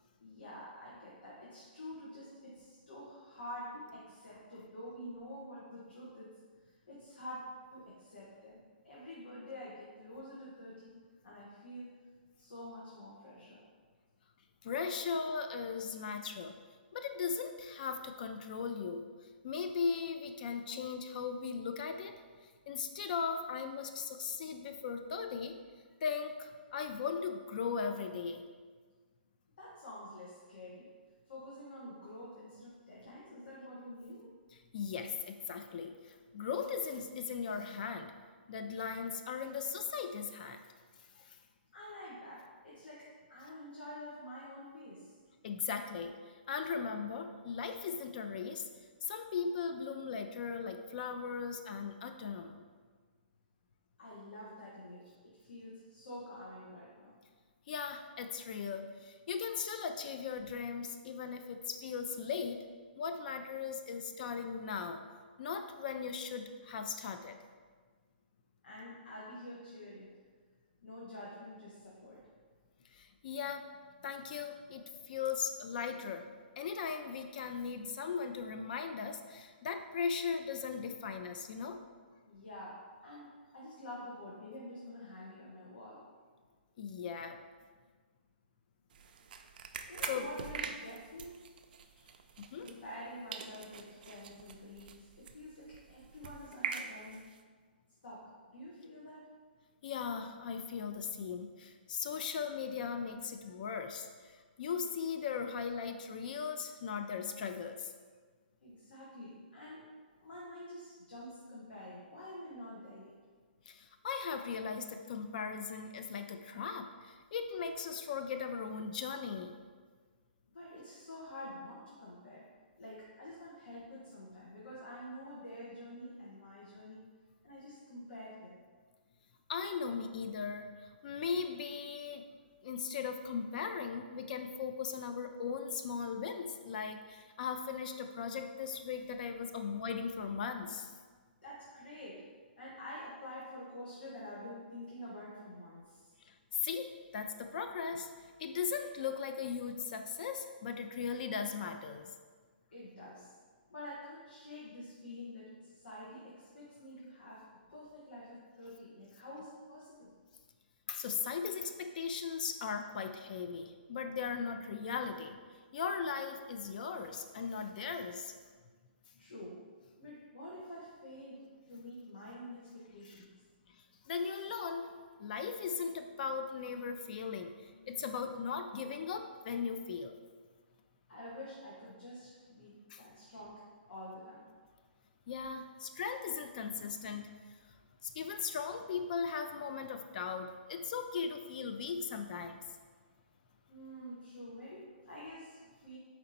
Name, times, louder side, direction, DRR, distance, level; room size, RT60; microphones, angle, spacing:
voice 1, 0.2-6.3 6.6-11.0 11.2-12.1 12.4-13.6 29.6-30.9 31.3-34.3 41.7-45.1 54.0-57.1 68.6-70.1 70.8-72.2 82.3-86.0 89.9-91.3 92.6-97.3 98.0-99.3 108.6-113.1 120.5-122.5 122.8-127.1 127.4-128.6 141.4-142.3 142.6-146.1 152.7-153.3 153.7-160.1 169.2-169.7 170.0-173.3 181.1-184.5 193.7-196.0, left 1 dB, 80° left, -6 dB, 1.1 m, -48 dB
voice 2, 14.6-16.6 16.9-19.1 19.4-22.1 22.7-25.6 26.0-28.4 34.5-38.1 38.5-40.6 41.2-41.4 45.4-46.1 46.5-48.7 49.0-52.6 57.7-62.6 63.0-65.0 65.4-67.3 72.9-73.7 74.0-76.3 76.6-81.8 86.8-87.4 90.0-90.3 92.5-92.7 99.8-104.1 104.3-107.9 113.7-119.6 129.5-132.2 132.6-140.9 146.2-148.1 148.4-152.1 160.9-165.4 165.7-168.3 174.1-174.9 175.2-180.1 182.9-183.0 185.3-187.3 188.0-192.6, left 6 dB, 50° left, 7 dB, 0.3 m, -38 dB
Syrup bottle, 88.9-93.1 93.3-97.4, right 6 dB, 55° right, 0.3 m, -44 dB
4.3 x 2.9 x 4.0 m, 1.5 s
hypercardioid pair, 145°, 6 cm